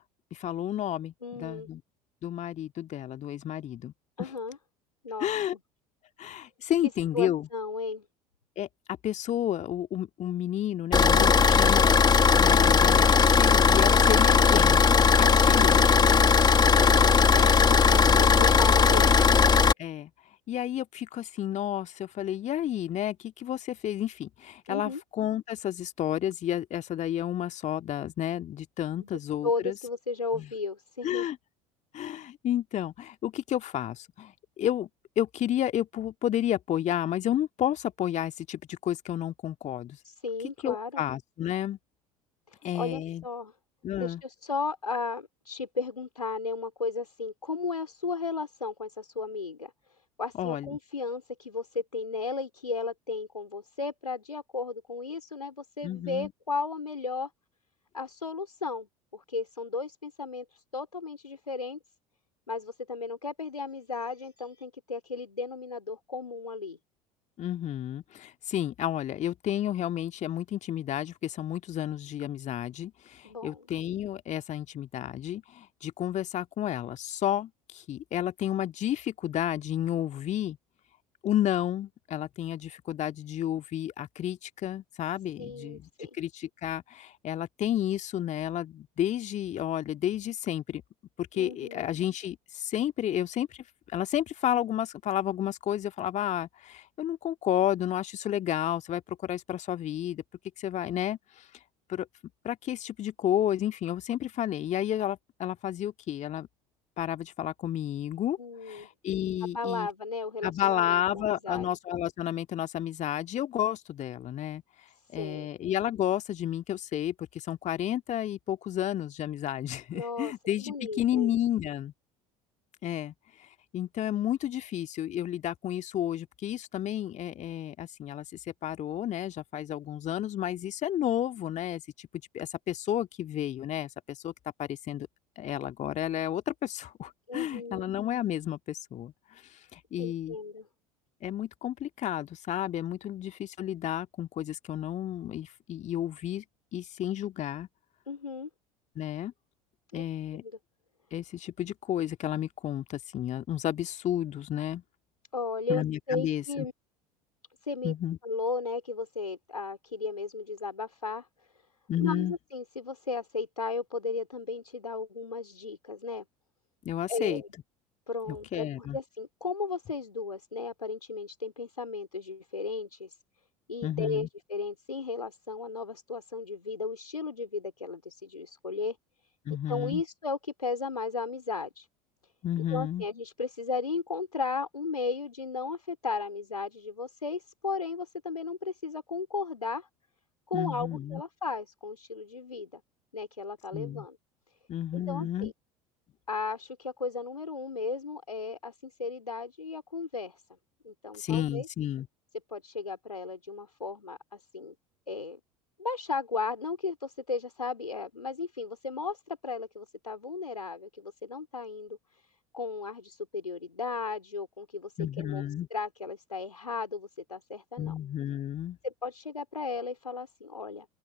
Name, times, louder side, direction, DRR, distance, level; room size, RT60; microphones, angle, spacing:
voice 1, 0.3-1.8 2.2-3.9 4.2-4.3 5.2-5.6 6.2-7.5 8.6-11.9 12.3-14.9 15.2-15.8 19.8-20.1 20.5-29.8 30.3-30.5 31.0-31.4 31.9-34.9 35.2-40.0 40.6-41.8 42.6-43.2 43.8-44.2 50.4-50.7 55.8-56.3 67.4-80.6 81.2-90.8 91.2-93.5 93.9-100.2 100.6-101.4 101.9-102.1 102.4-106.5 107.0-108.4 108.7-109.9 110.4-114.6 115.1-121.9 122.8-123.1 123.7-128.3 128.6-132.1 132.3-134.3 134.6-135.1 135.4-139.1 139.7-140.4 141.2-146.4 146.7-147.7 149.0-149.3 149.9-150.4 151.1-154.8 155.7-156.7 157.8-158.2 161.9-162.3 166.8-167.4 168.3-169.0 173.8-174.3 179.5-180.0 182.4-183.1 190.5-191.2 193.7-194.1 194.7-195.5 201.2-202.1 215.0-215.7 217.8-218.8, left 11 dB, 35° left, 2.1 m, -31 dB
voice 2, 1.2-1.7 4.2-4.6 5.0-5.6 6.8-8.1 11.1-11.5 15.2-16.2 16.6-19.3 24.7-25.0 28.9-29.1 29.4-31.3 40.0-41.0 42.5-43.5 44.0-49.7 50.2-57.3 57.9-61.8 62.5-66.8 73.2-73.7 85.4-86.1 91.4-91.9 108.4-108.9 109.4-111.7 115.2-115.5 119.9-120.3 120.6-121.3 137.3-137.9 140.0-140.7 148.1-148.5 149.9-150.0 150.4-150.5 155.3-156.7 157.6-157.9 158.2-161.3 162.0-166.3 167.1-167.5 168.1-173.2 173.7-179.0 179.7-181.9 182.7-189.9 190.5-192.8 193.1-194.2 194.9-195.5 196.3-200.4 200.8-201.7 202.5-204.7 205.1-205.4 205.8-212.0 212.5-215.4 215.7-217.9 218.8-220.9, left 4 dB, 80° left, 3.8 m, -35 dB
Car / Idling, 10.9-19.7, left 5 dB, 20° left, 1.8 m, -19 dB
open air
figure-of-eight pair, 70°, 19 cm